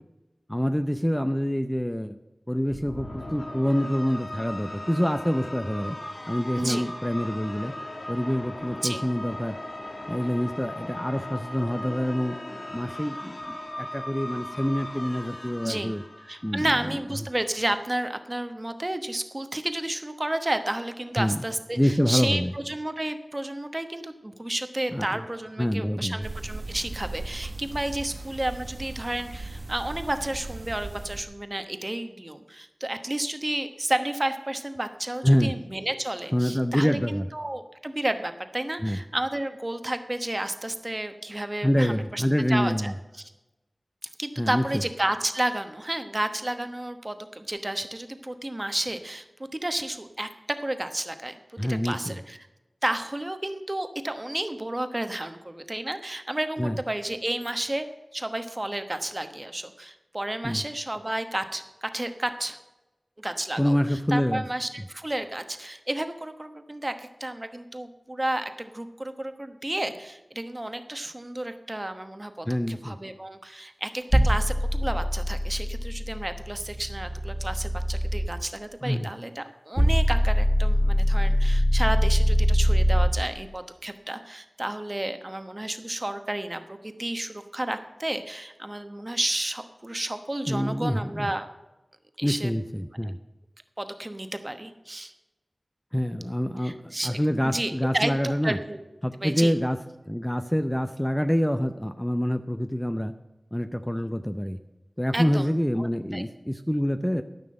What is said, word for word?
আমাদের দেশেও আমাদের এই যে পরিবেশের উপর প্রচুর প্রবন্ধ-টবন্ধ থাকা দরকার। কিছু আছে অবশ্য একেবারে। আমি দেখলাম জি, প্রাইমারি বইগুলো। পরিবেশগত যে জি, পরিচ্ছন্ন দরকার। এই জিনিসটা এটা আরো সচেতন হওয়া দরকার এবং মাসিক একটা করে মানে সেমিনার-টেমিনার জাতীয় জি। আরকি না আমি উম বুঝতে পেরেছি যে আপনার আপনার মতে যে স্কুল থেকে যদি শুরু করা যায় তাহলে কিন্তু হুম, আস্তে, আস্তে জিনিসটা ভালো সেই হবে। প্রজন্মটাই প্রজন্মটাই কিন্তু ভবিষ্যতে আ তার হ্যাঁ, প্রজন্মকে বা ওরকম। সামনের প্রজন্মকে শিখাবে। কিংবা এই যে স্কুলে আমরা যদি ধরেন আ অনেক বাচ্চারা শুনবে, অনেক বাচ্চারা শুনবে না এটাই নিয়ম। তো এট লিস্ট যদি পঁচাত্তর পার্সেন্ট বাচ্চাও যদি হ্যাঁ, মেনে চলে শোনাটা তাহলে বিরাট ব্যাপার। কিন্তু একটা বিরাট ব্যাপার, তাই না? হ্যাঁ, আমাদের গোল থাকবে যে আস্তে, আস্তে কিভাবে একশো পার্সেন্ট একশো এ যাওয়া যায়। হ্যাঁ, কিন্তু হ্যাঁ, তারপরে এই নিশ্চয়ই। যে গাছ লাগানো, হ্যাঁ? গাছ লাগানোর পদক্ষেপ যেটা সেটা যদি প্রতি মাসে প্রতিটা শিশু একটা করে গাছ লাগায়, প্রতিটা হ্যাঁ, ক্লাসের। নিশ্চয়ই। তাহলেও কিন্তু এটা অনেক বড় আকারে ধারণ করবে, তাই না? আমরা এরকম হ্যাঁ, করতে পারি যে এই মাসে সবাই ফলের গাছ লাগিয়ে আসো। পরের হুম। মাসে সবাই কাঠ কাঠের কাঠ গাছ কোন লাগাও। মাসে ফুলের তারপরের গাছ। মাসে ফুলের গাছ। এভাবে করে, করে, করে কিন্তু একেকটা আমরা কিন্তু পুরা একটা গ্রুপ করে, করে, করে দিয়ে এটা কিন্তু অনেকটা সুন্দর একটা আমার মনে হয় হ্যাঁ, পদক্ষেপ নিশ্চয়ই। হবে এবং একেকটা ক্লাসে কতগুলা বাচ্চা থাকে সেক্ষেত্রে যদি আমরা এতগুলা সেকশন আর এতগুলা ক্লাসের বাচ্চাকে দিয়ে গাছ লাগাতে পারি হ্যাঁ, তাহলে এটা অনেক আকারে একটা মানে ধরেন সারা দেশে যদি এটা ছড়িয়ে দেওয়া যায় এই পদক্ষেপটা তাহলে আমার মনে হয় শুধু সরকারই না প্রকৃতি সুরক্ষা রাখতে আমার মনে হয় স পুরো সকল হুম, জনগণ হুম, আমরা এসে নিশ্চয়ই, নিশ্চয়ই। মানে হ্যাঁ, পদক্ষেপ নিতে পারি। হ্যাঁ, আ আ সে আসলে গাছ জি, এই গাছ লাগাটা দায়িত্বটা না আরকি নিতে পারি। সবথেকে জি, গাছ গাছের গাছ লাগাটাই অহ আমার মনে হয় প্রকৃতিকে আমরা অনেকটা কন্ট্রোল করতে পারি। তো এখন একদম হয়েছে কি মানে অনেকটাই। ই স্কুলগুলোতে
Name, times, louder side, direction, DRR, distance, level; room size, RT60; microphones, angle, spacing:
voice 1, 0.5-2.2 2.5-6.0 6.3-7.7 8.1-9.6 10.1-12.4 12.7-16.0 16.4-17.0 21.2-21.4 21.7-22.5 24.9-25.2 25.6-26.2 35.2-35.5 36.3-37.3 38.8-39.0 41.6-42.9 44.4-44.6 51.6-52.2 56.6-56.8 60.4-60.6 63.6-64.4 72.5-73.0 78.8-79.1 90.5-91.3 92.2-93.2 95.9-98.6 99.0-99.8 100.1-103.1 103.5-104.6 105.0-107.2, equal, 5° left, 8 dB, 0.6 m, -26 dB
sound 1, 2.7-17.1, left 1 dB, 60° left, 1.7 m, -38 dB
voice 2, 6.6-6.9 8.8-9.0 15.6-15.9 16.2-42.2 42.5-42.9 44.2-49.2 49.6-50.3 50.6-51.4 51.7-52.4 52.8-57.9 58.1-62.6 63.2-91.5 92.2-92.5 93.8-95.1 96.6-97.2 97.4-98.8 99.2-99.5 105.1-105.5 105.8-105.9 106.1-106.3, right 1 dB, 30° right, 8 dB, 1.0 m, -31 dB
sound 2, 26.2-31.2, right 2 dB, 75° right, 0.9 m, -38 dB
sound 3, 74.1-78.3 79.8-83.1, equal, 10° right, 1.9 m, -23 dB
13.0 x 6.1 x 7.7 m, 1.1 s
wide cardioid pair, 65°, 0 cm